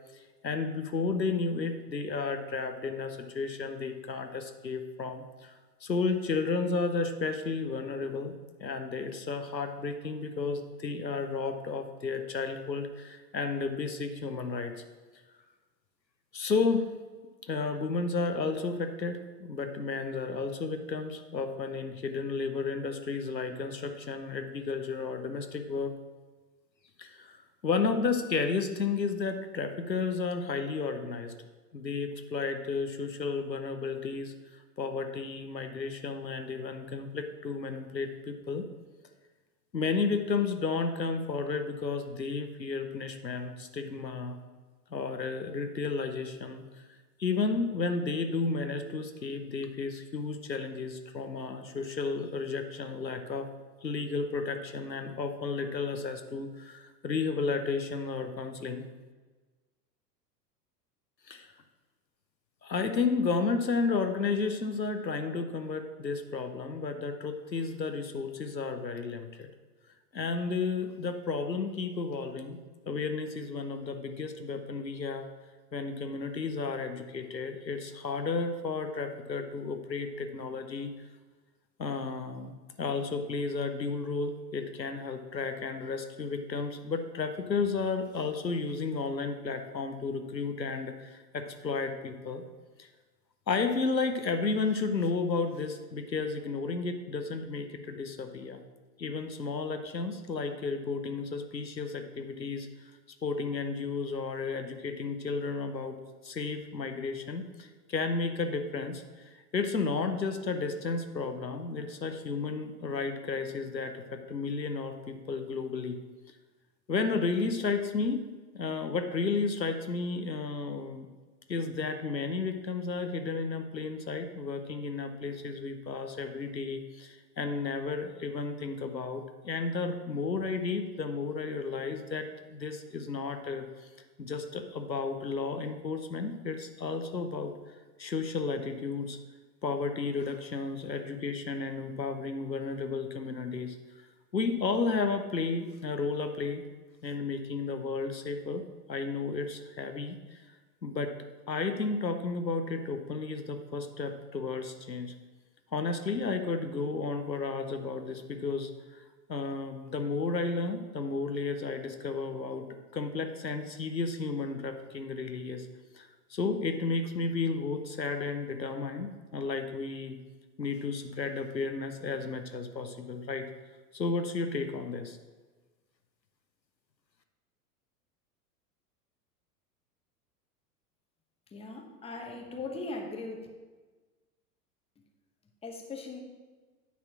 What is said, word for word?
And before they knew it, they are trapped in a situation they can't escape from. So, children are especially vulnerable, and it's uh, heartbreaking because they are robbed of their childhood and basic human rights. So, uh, women are also affected, but men are also victims, often in hidden labor industries like construction, agriculture, or domestic work. One of the scariest thing is that traffickers are highly organized. They exploit uh, social vulnerabilities, poverty, migration, and even conflict to manipulate people. Many victims don't come forward because they fear punishment, stigma, or uh, ritualization. Even when they do manage to escape, they face huge challenges trauma, social rejection, lack of legal protection, and often little access to rehabilitation or counseling. I think governments and organizations are trying to combat this problem, but the truth is the resources are very limited. And uh, the problem keep evolving. Awareness is one of the biggest weapon we have. When communities are educated, it's harder for trafficker to operate technology uh, also plays a dual role. It can help track and rescue victims, but traffickers are also using online platform to recruit and exploit people. I feel like everyone should know about this because ignoring it doesn't make it disappear. Even small actions like reporting suspicious activities, supporting N G Os, or educating children about safe migration can make a difference. It's not just a distance problem, it's a human right crisis that affects millions of people globally. When really strikes me, uh, what really strikes me uh, is that many victims are hidden in a plain sight, working in a places we pass every day and never even think about. And the more I read, the more I realize that this is not uh, just about law enforcement, it's also about social attitudes, poverty reductions, education, and empowering vulnerable communities. We all have a play, a role to play in making the world safer. I know it's heavy, but I think talking about it openly is the first step towards change. Honestly, I could go on for hours about this because uh, the more I learn, the more layers I discover about complex and serious human trafficking really is. So it makes me feel both sad and determined, uh, like we need to spread awareness as much as possible, right? So, what's your take on this? Yeah, I totally agree with, especially.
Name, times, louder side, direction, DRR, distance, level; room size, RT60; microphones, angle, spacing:
voice 1, 0.1-5.5 5.8-8.3 8.6-14.7 16.3-16.9 17.5-25.9 27.0-31.3 31.7-38.7 39.7-44.4 44.9-46.6 47.2-53.5 53.8-58.8 61.3-61.5 62.6-69.5 70.1-72.6 72.9-75.3 75.7-80.9 81.8-92.4 92.8-92.9 93.5-98.6 99.0-102.7 103.2-106.0 106.2-109.0 109.3-116.0 116.9-118.2 118.5-121.1 121.5-133.7 134.2-137.5 138.0-139.2 139.6-143.8 144.3-146.6 147.0-148.6 148.9-150.4 150.8-151.1 151.5-155.1 155.7-159.0 159.3-162.7 162.9-165.7 165.9-170.2 170.6-173.5 173.9-175.2, left 4 dB, 90° left, 7 dB, 0.8 m, -32 dB
voice 2, 181.5-183.5 185.6-186.2, left 3 dB, 10° left, 3 dB, 1.0 m, -39 dB
9.3 x 4.3 x 6.0 m, 1.3 s
figure-of-eight pair, 90°, 49 cm